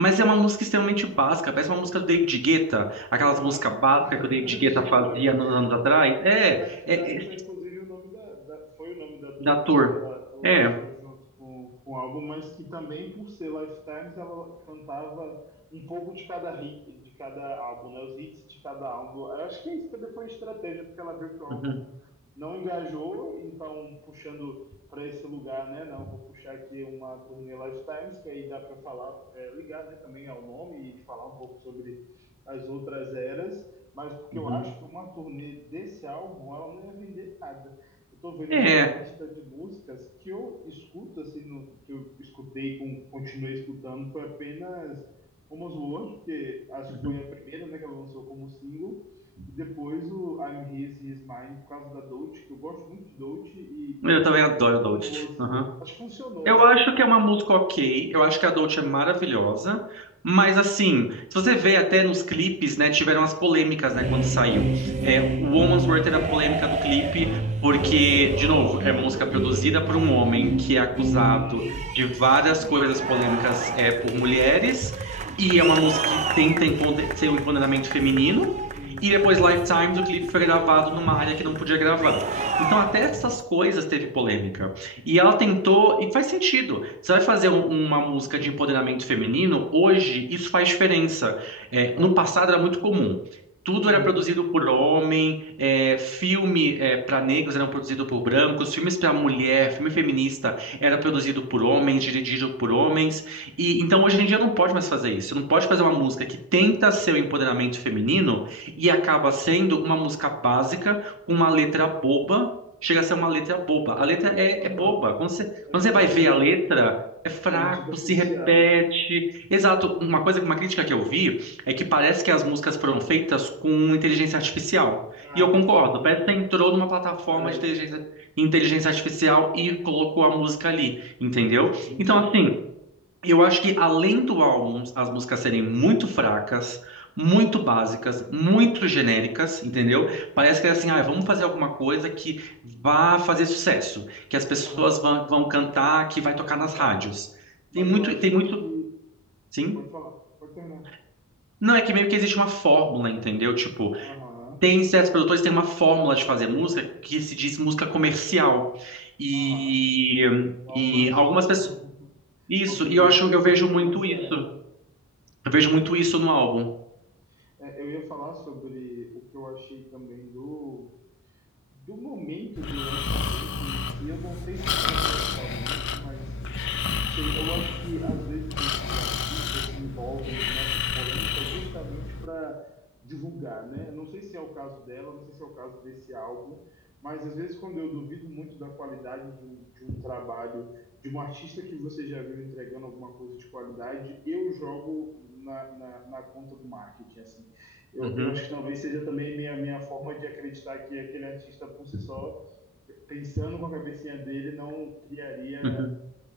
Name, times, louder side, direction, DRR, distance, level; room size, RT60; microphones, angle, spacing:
voice 1, 0.0-4.0 4.3-6.6 6.9-7.2 9.4-9.9 10.4-10.7 21.6-21.8 34.5-34.6 38.5-38.9 47.0-47.1 54.0-55.6 56.5-71.6 71.9-78.5 79.0-93.1 93.6-106.2 106.5-112.5 112.8-115.3 115.7-116.9 117.2-117.8 118.1-121.6 121.9-127.9 128.4-132.5 133.2-142.5 142.8-147.1 147.7-148.4 149.5-149.8 151.6-154.1 154.6-160.5 160.7-161.7 162.5-164.4 165.4-166.7 198.0-198.3 205.6-205.9, right 2 dB, 65° right, 5 dB, 1.6 m, -21 dB
voice 2, 3.3-3.7 4.0-5.7 6.5-15.4 15.7-21.9 22.4-24.6 24.9-32.0 32.5-33.6 33.9-38.0 38.2-45.0 45.5-49.0 49.5-54.3 54.8-55.5 55.8-56.6 57.0-57.1 71.0-71.8 78.6-79.5 85.4-85.6 91.7-92.2 93.7-94.2 106.1-106.3 113.7-114.0 114.6-115.0 115.7-116.5 117.5-118.7 125.2-126.3 127.3-127.7 131.5-132.4 144.6-144.9 146.3-147.0 147.7-148.3 148.6-148.9 149.7-150.9 154.0-154.6 159.3-159.8 160.7-162.1 162.7-164.5 167.4-170.9 171.7-176.3 177.0-182.7 183.0-186.6 187.0-190.7 191.0-202.4 202.9-205.9, equal, 15° right, 1 dB, 2.4 m, -38 dB
sound 1, 63.8-83.4, right 3 dB, 30° right, 0.5 m, -28 dB
Breathing, 172.6-182.3, left 5 dB, 55° left, 0.8 m, -30 dB
10.0 x 10.0 x 7.7 m, 0.81 s
head